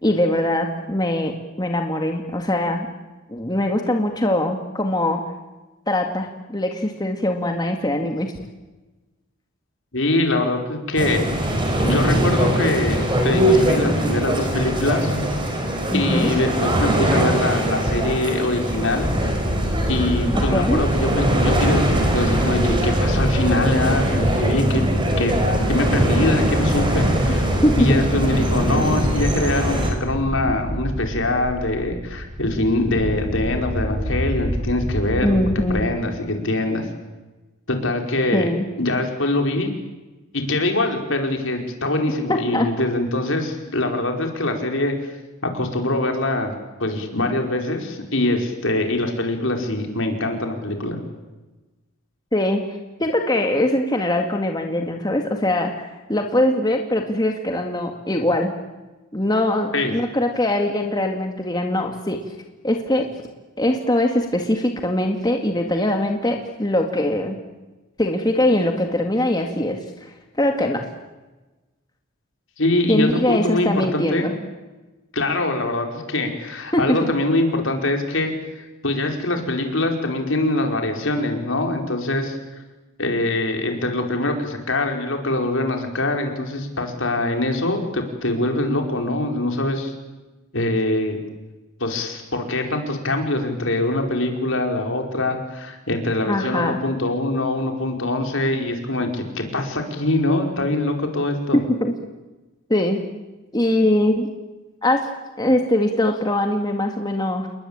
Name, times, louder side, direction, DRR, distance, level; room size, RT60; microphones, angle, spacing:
voice 1, 0.0-1.3 1.6-2.9 3.3-5.2 5.9-8.3 15.9-16.3 20.3-20.8 27.6-28.0 35.2-35.8 38.3-38.7 42.3-42.7 52.3-52.6 53.0-58.5 59.1-62.2 62.6-63.1 63.6-67.4 68.0-70.8 72.9-74.3 76.7-77.1 96.3-96.8 101.5-102.0 102.7-103.0 103.5-104.3 104.8-105.0 105.4-107.5, left 1 dB, 20° left, 3 dB, 2.0 m, -22 dB
voice 2, 9.9-11.3 11.8-15.2 15.9-19.1 19.9-24.8 25.2-25.4 25.7-27.4 27.8-36.9 37.7-38.5 38.8-39.7 40.3-44.9 45.4-46.5 46.8-51.0 59.7-59.9 72.6-74.3 75.1-78.3 78.8-82.4 83.0-89.9 90.5-91.2 91.8-101.6, left 2 dB, 65° left, 3 dB, 4.9 m, -23 dB
sound 1, 11.0-29.9, right 1 dB, 25° right, 5.4 m, -22 dB
sound 2, 19.0-35.8, equal, 80° right, 3.6 m, -26 dB
29.0 x 21.5 x 8.9 m, 1.1 s
head